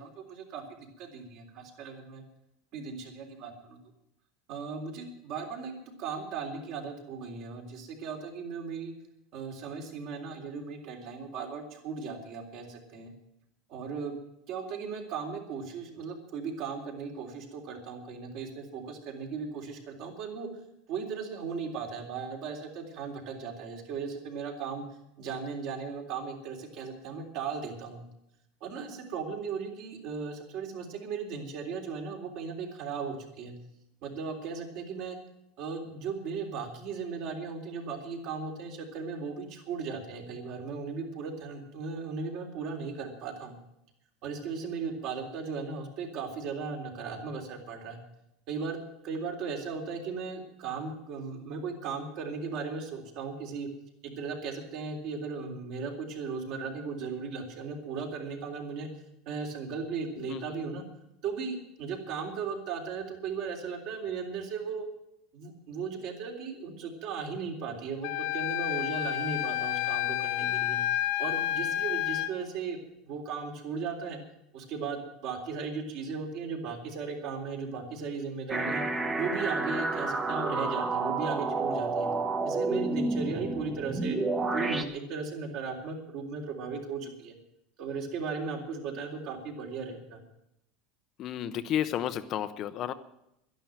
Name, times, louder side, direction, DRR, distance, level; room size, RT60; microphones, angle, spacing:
voice 1, 0.0-2.2 2.7-3.8 4.5-8.9 9.3-13.1 13.7-14.1 14.5-20.5 20.9-24.8 25.2-28.0 28.6-33.5 34.0-35.2 35.6-43.5 44.2-48.0 48.5-48.8 49.0-53.7 54.0-58.9 59.3-60.8 61.2-64.9 65.3-70.8 71.2-72.8 73.1-74.2 74.5-78.8 79.2-82.1 82.4-84.2 84.5-87.4 87.8-90.2, right 5 dB, 50° right, 3 dB, 3.5 m, -37 dB
voice 2, 60.2-60.5 91.2-92.9, left 10 dB, 35° left, 10 dB, 0.7 m, -32 dB
Wind instrument woodwind instrument, 68.0-72.3, left 13 dB, 60° left, 1.0 m, -30 dB
sound 1, 78.5-84.8, right 3 dB, 15° right, 1.1 m, -30 dB
12.0 x 11.5 x 9.0 m, 0.82 s
supercardioid pair, 160°, 0 cm